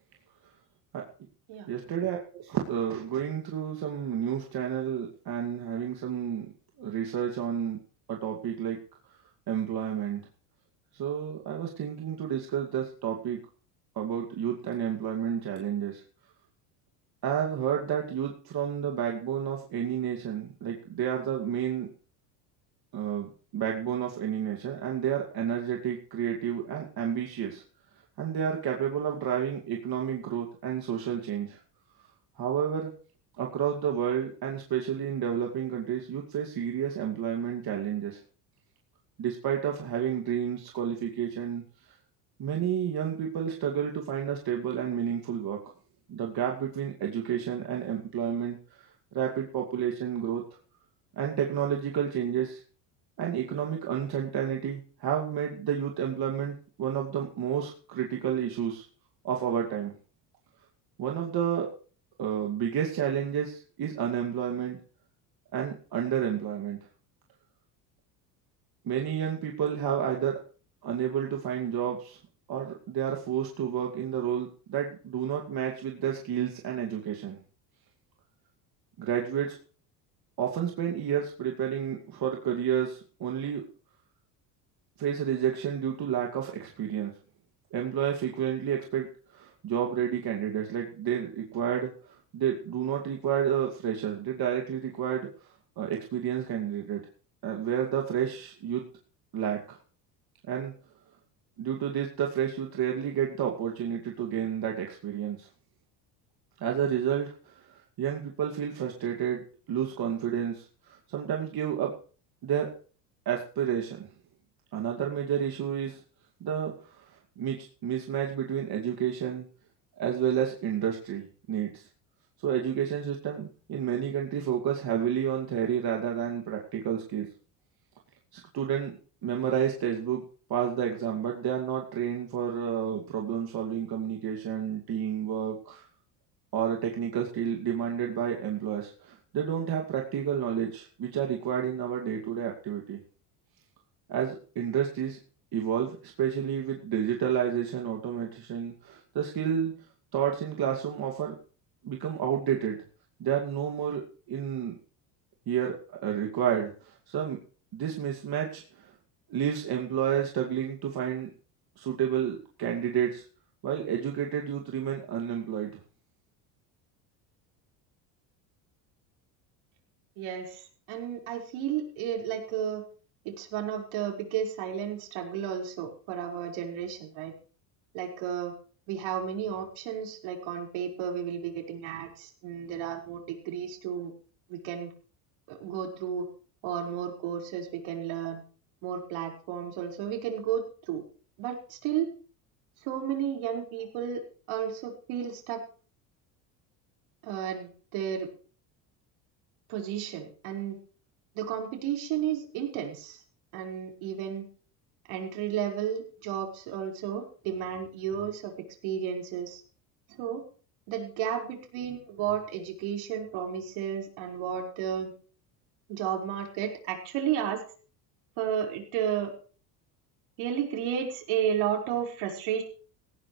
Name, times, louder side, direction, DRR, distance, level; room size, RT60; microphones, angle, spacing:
voice 1, 1.7-6.5 6.8-7.8 8.1-8.8 9.5-10.2 10.9-13.4 14.0-16.0 17.2-21.9 22.9-27.6 28.2-31.6 32.4-32.9 33.4-38.2 39.2-41.6 42.4-45.6 46.1-48.9 49.1-50.4 51.2-52.6 53.2-58.9 59.2-59.9 61.0-61.7 62.2-64.8 65.5-66.8 68.8-70.4 70.8-72.2 72.5-77.4 79.0-79.6 80.4-83.6 85.0-87.1 87.7-95.3 95.8-97.0 97.4-98.8 99.3-99.8 100.5-100.7 101.6-105.5 106.6-109.4 109.7-111.9 112.4-112.7 113.3-114.1 114.7-116.0 116.4-117.1 117.4-119.5 120.0-121.9 122.4-127.3 128.3-128.9 129.2-130.2 130.5-135.9 136.5-143.0 144.1-145.2 145.5-149.7 150.1-151.3 151.8-152.8 153.2-154.0 154.3-154.7 155.5-155.8 156.0-157.4 157.7-158.9 159.3-161.3 161.8-163.2 163.6-165.7, right 9 dB, 45° right, 0 dB, 2.4 m, -30 dB
voice 2, 170.2-170.6 170.9-172.8 173.2-177.3 177.9-178.5 178.9-184.1 184.5-184.9 185.5-186.3 186.6-188.4 188.8-191.0 191.4-192.1 192.8-194.2 194.5-195.6 197.2-198.3 199.7-200.8 201.3-203.2 203.5-204.4 205.1-208.5 208.8-209.6 210.1-210.4 210.9-215.1 215.9-217.6 218.4-219.3 220.4-222.6, right 9 dB, 65° right, 1 dB, 5.1 m, -32 dB
18.0 x 16.0 x 3.3 m, 0.40 s
supercardioid pair, 85°, 50 cm